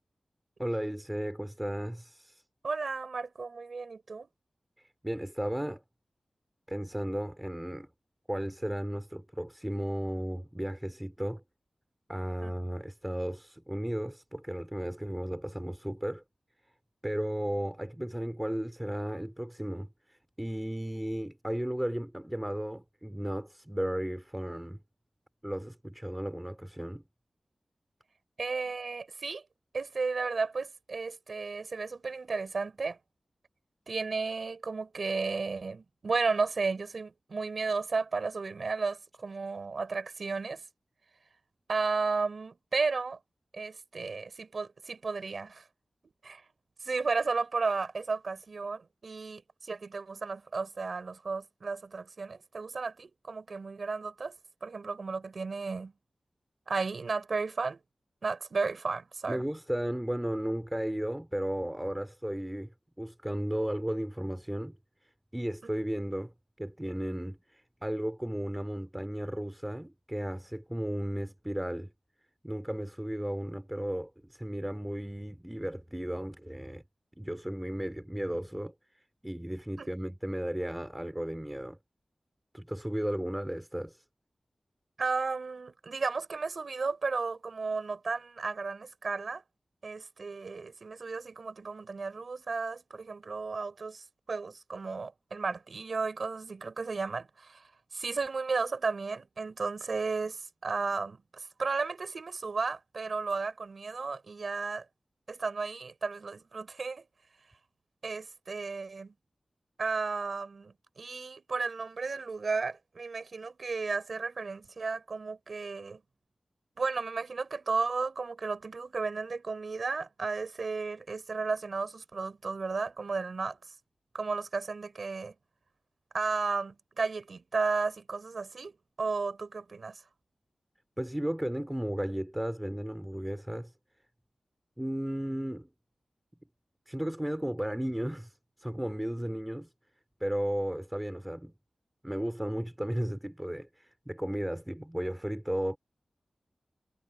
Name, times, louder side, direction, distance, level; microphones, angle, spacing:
voice 1, 0.6-2.4 5.0-5.8 6.7-7.9 8.3-11.4 12.1-16.2 17.0-24.8 25.4-27.0 59.3-62.7 63.0-64.8 65.3-66.3 66.6-71.9 72.4-76.8 77.2-78.7 79.2-81.8 82.5-84.0 131.0-133.7 134.8-135.7 136.9-139.7 140.2-141.5 142.0-145.8, right 1 dB, 10° right, 2.8 m, -34 dB
voice 2, 2.6-4.3 12.4-12.5 28.4-29.4 29.7-33.0 33.9-40.6 41.7-43.2 43.5-45.6 46.2-46.4 46.8-54.3 54.6-55.9 56.7-57.8 58.2-59.4 79.8-79.9 85.0-89.4 89.8-104.9 105.3-107.0 108.0-109.1 109.8-116.0 116.8-123.6 124.1-125.3 126.1-128.7 129.0-130.0, right 4 dB, 70° right, 4.0 m, -33 dB
wide cardioid pair, 100°, 0 cm